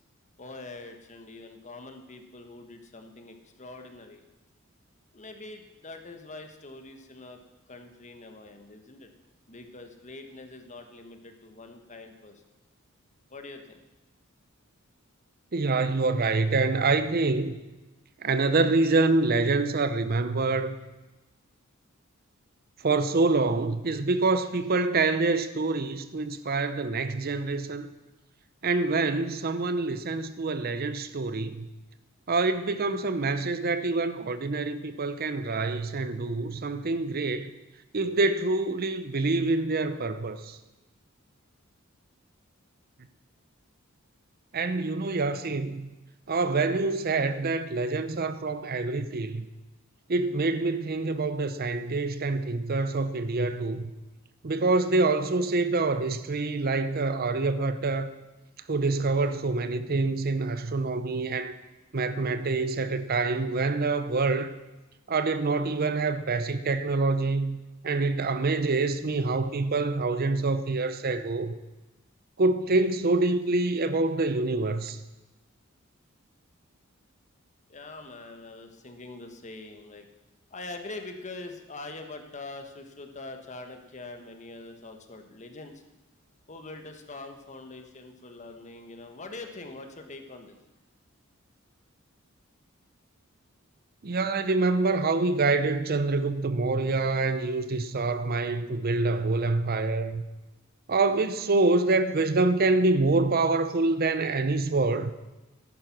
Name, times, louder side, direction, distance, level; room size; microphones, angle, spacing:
voice 1, 0.4-4.2 5.1-7.4 7.7-9.1 9.5-12.4 13.3-13.8 77.7-80.1 80.5-85.7 86.5-90.6, left 2 dB, 35° left, 1.5 m, -43 dB
voice 2, 15.5-17.5 18.2-20.8 22.8-27.9 28.6-31.7 32.3-37.5 37.9-40.6 44.5-45.9 46.3-49.5 50.1-53.9 54.4-58.1 58.7-61.5 61.9-64.5 65.1-67.6 67.8-71.5 72.4-75.0 94.0-100.2 100.9-105.1, right 3 dB, 45° right, 0.7 m, -26 dB
14.0 x 11.5 x 6.0 m
head